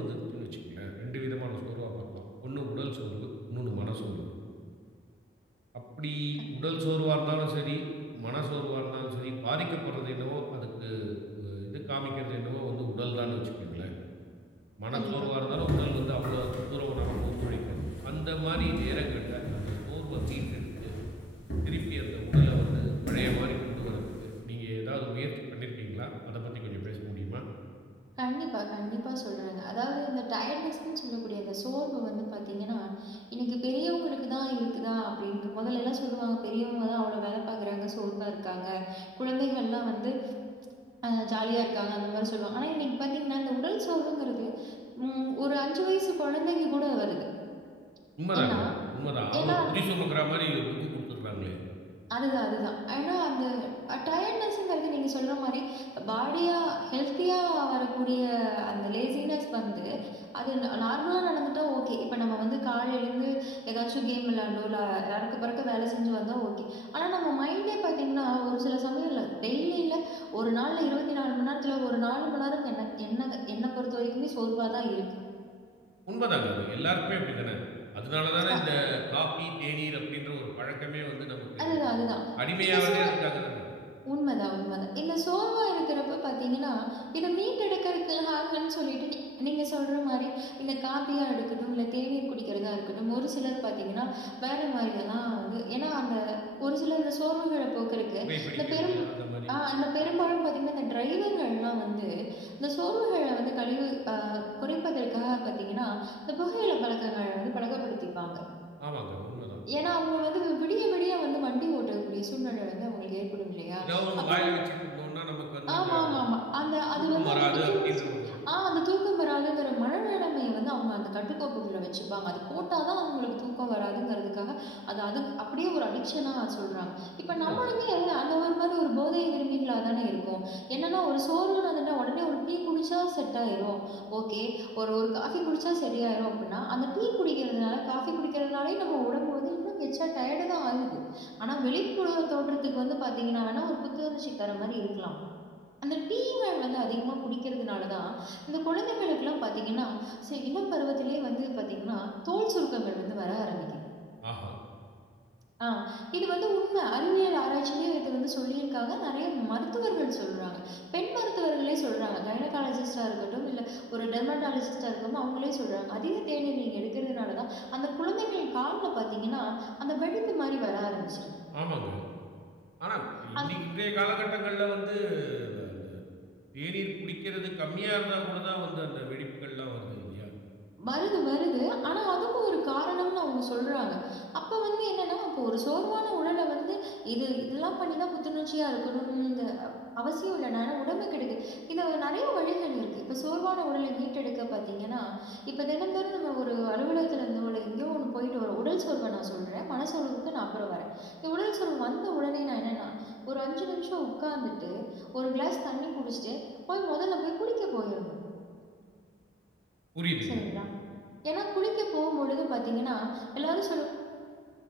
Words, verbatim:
வந்துன்னு வச்சுக்கங்களேன், ரெண்டு விதமான சோர்வா பார்க்கலாம். ஒண்ணு உடல் சோர்வு, இன்னொன்னு மனசோர்வு. அப்படி உடல் சோர்வா இருந்தாலும் சரி, மனசோர்வா இருந்தாலும் சரி, பாதிக்கப்படுறது என்னவோ அதுக்கு இது காமிக்கிறது என்னவோ வந்து உடல் தான்னு வச்சுக்கோங்களேன். கண்டிப்பா. மனசோர்வா இருந்தாலும் உடல் வந்து அவ்வளோ தூரம் நமக்கு ஒத்துழைக்காது. அந்த மாரி நேரங்கள்ல அந்த சோர்வ மீட்டெடுத்து, திருப்பி அந்த உடல வந்து பழைய மாரி கொண்டு வரதுக்கு, நீங்க ஏதாவது முயற்சி பண்ணியிருக்கீங்களா? அத பத்தி கொஞ்சம் பேச முடியுமா? கண்டிப்பா, கண்டிப்பா சொல்றேங்க. அதாவது இந்த டயர்ட்னஸ்ன்னு சொல்லக்கூடிய அந்த சோர்வு வந்து பார்த்தீங்கன்னா, இன்னைக்கு பெரியவங்களுக்கு தான் இருக்குதா அப்படின்னு முதல்லலாம் சொல்லுவாங்க, பெரியவங்க தான் அவ்வளோ வேலை பார்க்குறாங்க, சோர்வா இருக்காங்க. குழந்தைகள்லாம் வந்து அ ஜாலியா இருக்காங்க அந்த மாரி சொல்லுவாங்க. ஆனா இன்னைக்கு பார்த்தீங்கன்னா, இந்த உடல் சோர்வுங்கிறது ம் ஒரு அஞ்சு வயசு குழந்தைக்கு கூட வருது. உண்மதாங்க. ஏன்னா உண்மதான். அவங்க ஏன்னா குட்டி சுமக்கிற மாரி புக்கு குடுத்துடுறாங்களே! அதுதான், அதுதான். ஆனா அந்த அ டயர்ட்னஸ்ங்கிறது நீங்க சொல்ற மாரி பாடியா ஹெல்த்தியா வரக்கூடிய அந்த லேசினஸ் வந்து அது ந நார்மலா நடந்துட்டா ஓகே. இப்ப நம்ம வந்து காலைல எழுந்து ஏதாச்சும் கேம் விளையாண்டோ, இல்ல அறக்க பறக்க வேலை செஞ்சு வந்தா ஓகே. ஆனா நம்ம மைண்டே பார்த்தீங்கன்னா, ஒரு சில சமயம்ல டெய்லி இல்ல, ஒரு நாள்ல இருபத்தி நாலு மணி நேரத்துல ஒரு நாலு மணி நேரம் என்ன என்ன என்ன பொறுத்தவரைக்குமே சோர்வா தான் இருக்கு. உண்மதாங்க. அது எல்லாருக்குமே அப்படித்தானே. அதனால தானே இந்த ச காப்பி, தேநீர் அப்படின்ற ஒரு பழக்கமே வந்து நமக்கு அதுதான், அதுதான். இந்த சோ அடிமையாவவே அதுக்காக தானே. உண்மதான், உண்மதான். இந்த சோர்வா இருக்கிறப்ப பார்த்தீங்கன்னா, இத மீட்டெடுக்கிறதுக்காகன்னு சொல்லிட்டு நீ நீங்க சொல்ற மாரி இந்த காப்பியா இருக்கட்டும், இல்ல தேநீர் குடிக்கிறதா இருக்கட்டும், ஒரு சிலர் பார்த்தீங்கன்னா, வேற மாரியெல்லாம் வந்து ஏன்னா அந்த ஒரு சிலர் இந்த சோர்வுகள போக்குறக்கு இந்த புகைப்பிடிக்கிறது பெரும் அந்த மாரி. ஆ அந்த பெரும்பாலும் பார்த்தீங்கன்னா, இந்த டிரைவர்கள்லாம் வந்து இந்த சோர்வுகள வந்து கழிவு அ குறைப்பதற்காக பார்த்தீங்கன்னா, இந்த புகையில பழக்கங்கள வந்து பழக்கப்படுத்திப்பாங்க. ஆமாங்க. உண்மதான். ஏன்னா, அவங்க வந்து விடிய விடிய வந்து வண்டி ஓட்டக்கூடிய சூழ்நிலை வந்து அவங்களுக்கு ஏற்படும் இல்லையா? ஏதாவது ஒண்ணு அப்போ வாயில வச்சுட்டு இருந்தோம்னா, நமக்கு வந்து இந்த ஆமாமாமா. அந்த அது தூக்கம் வந்து அந்த வராது அப்படின்ற விதிமுறைகள் ஒரு ஆ அந்த தூக்கம் வராதுங்கிற மனநிலைமைய வந்து அவங்க அந்த கட்டுக்கோப்புக்குள்ள வச்சுப்பாங்க. அது போட்டா தான் அவங்களுக்கு தூக்கம் வராதுங்கிறதுக்காக, அது அதுக்கு அப்படியே ஒரு அடிக்ஷனா சொல்றாங்க. இப்ப உண்மதான். நம்மளுமே அந்த ஒரு மாரி ஒரு போதை விரும்பிகளா தானே இருக்கோம். என்னன்னா ஒரு சோர்வுன்னு வந்துட்டா உடனே ஒரு டீ குடிச்சா செட் ஆயிரும். ஓகே. ஒரு ஒரு காஃபி குடிச்சா சரியாயிரும் அப்படின்னா, அந்த டீ குடிக்கிறதுனால, காஃபி குடிக்கிறதுனாலயே நம்ம உடம்பு வந்து இன்னும் எச்சா டயர்டு தான் ஆகுது. ஆனா வெளிப்புற தோற்றத்துக்கு வந்து பார்த்தீங்கன்னா வேணா ஒரு புத்துணர்ச்சி தர மாரி இருக்கலாம். அந்த டீகள் வந்து அதிகமா குடிக்கிறதுனால தான், இந்த குழந்தைகளுக்கெல்லாம் பார்த்தீங்கன்னா, ச இளம் பருவத்திலேயே வந்து பார்த்தீங்கன்னா, தோல் சுருக்கங்கள் வந்து வர ஆரம்பிக்குது. ஆஹா! ஆ இது வந்து உண்ம. அறிவியல் ஆராய்ச்சியிலேயே இது வந்து சொல்லியிருக்காங்க. நெறைய மருத்துவர்கள் சொல்றாங்க. பெண் மருத்துவர்களே சொல்றாங்க. கைனகாலஜிஸ்ட்டா இருக்கட்டும், இல்ல ஒரு டெர்மடாலஜிஸ்ட்டா இருக்கட்டும், அவங்களே சொல்றாங்க. அதிக தேநீர் நீங்க எடுக்கிறதுனால தான், அந்த குழந்தைகள் கால்ல பார்த்தீங்கன்னா, அந்த வெடிப்பு மாரி வர ஆரம்பிச்சுருது. ஆமாங்க. ஆனா அது இன்னைக்கு இன்றைய காலகட்டங்கள்ல வந்து அந்த தேநீர் குடிக்கிறது கம்மியா இருந்தா கூட தான் வந்து அந்த வெடிப்புகள்லாம் வருது இல்லையா? வருது, வருது. ஆனா அதுக்கும் ஒரு காரணம்னு அவங்க சொல்றாங்க. அப்ப வந்து என்னன்னா, அப்போ ஒரு சோர்வான உடல வந்து இது இதெல்லாம் பண்ணி தான் புத்துணர்ச்சியா இருக்கணும்னு அவசியம் இல்ல. ஆனா உடம்பு கெடுது. இது நெறைய வழிகள் இருக்கு. இப்ப சோர்வான உடலை மீட்டெடுக்க பார்த்தீங்கன்னா, இப்ப தினந்தோறும் நம்ம ஒரு அலுவலகத்துல இருந்தோ, இல்ல எங்கேயோ ஒண்ணு போயிட்டு வரோம். உடல் சோர்வ நான் சொல்றேன். மனசோர்வுக்கு நான் அப்புறம் வரேன். இந்த உடல் சோர்வு வந்த உடனே நான் என்னன்னா, ஒரு அஞ்சு நிமிஷம் உட்கார்ந்துட்டு, ஒரு கிளாஸ் தண்ணி குடிச்சுட்டு, போய் முதல்ல போய் குளிக்க போயிரணும். புரியுதுங்க. சரிங்களா? ஏன்னா குளிக்க போகும்பொழுது பார்த்தீங்கன்னா, எல்லாரும் சொல்ல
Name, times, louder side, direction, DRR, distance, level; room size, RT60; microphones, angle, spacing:
voice 1, 0.0-4.3 6.0-7.8 8.1-13.9 14.8-20.9 21.6-27.4 48.2-51.6 76.1-77.6 77.9-81.8 82.4-83.6 98.2-99.5 108.8-109.6 113.8-116.3 116.9-118.4 127.3-127.6 154.2-154.6 171.5-172.0 172.8-176.0 176.5-180.3 209.9-210.4, right 2 dB, 65° right, 3 dB, 0.7 m, -33 dB
voice 2, 14.9-15.3 28.2-40.3 41.0-47.2 48.3-48.7 49.3-49.7 52.1-75.0 78.5-78.6 81.6-82.2 82.6-83.1 84.1-99.1 99.5-108.4 109.7-113.9 114.3-114.6 115.7-117.9 118.2-145.2 145.8-153.7 155.6-171.3 173.4-173.5 180.8-184.2 184.5-206.4 206.7-208.1 210.3-210.7 211.2-213.8, right 1 dB, 20° right, -1 dB, 0.5 m, -31 dB
sound 1, 15.6-21.2 21.5-24.4, equal, 85° left, 1.6 m, -31 dB
6.8 x 3.6 x 6.1 m, 2.1 s
head